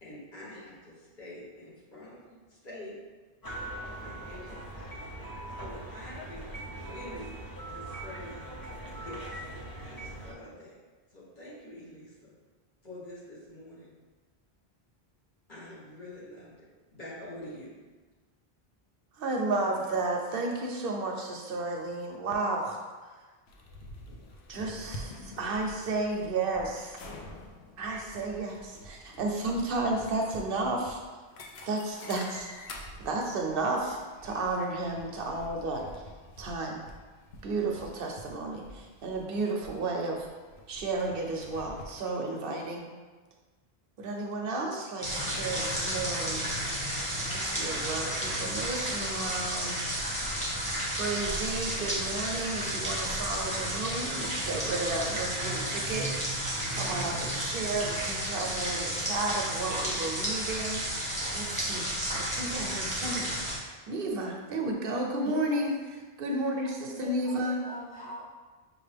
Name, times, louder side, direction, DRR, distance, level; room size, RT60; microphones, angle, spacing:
voice 1, 0.0-2.9 3.5-5.0 5.6-8.4 8.7-9.3 9.8-10.8 11.1-12.3 12.8-13.9 15.5-16.5 16.9-17.7, left 1 dB, 50° left, -8 dB, 1.5 m, -46 dB
westside loud bikers sirens, 3.4-10.3, right 1 dB, 25° left, 0.7 m, -41 dB
voice 2, 19.2-22.8 24.5-27.0 27.8-31.0 31.6-32.5 33.0-35.8 36.4-36.8 37.4-40.3 40.7-42.8 44.0-46.5 46.9-49.9 50.9-56.1 56.7-63.3 63.6-65.7 66.2-67.6, right 2 dB, 70° right, 1 dB, 0.7 m, -32 dB
door fireproof stairwell squeaky faint walking stairs, 23.5-41.8, left 1 dB, 85° left, 0.9 m, -48 dB
sound 1, 45.0-63.6, right 1 dB, 5° left, 1.1 m, -32 dB
voice 3, 65.2-66.0 66.9-68.2, right 1 dB, 20° right, -6 dB, 0.6 m, -43 dB
5.8 x 2.5 x 3.3 m, 1.3 s
omnidirectional pair, 1.0 m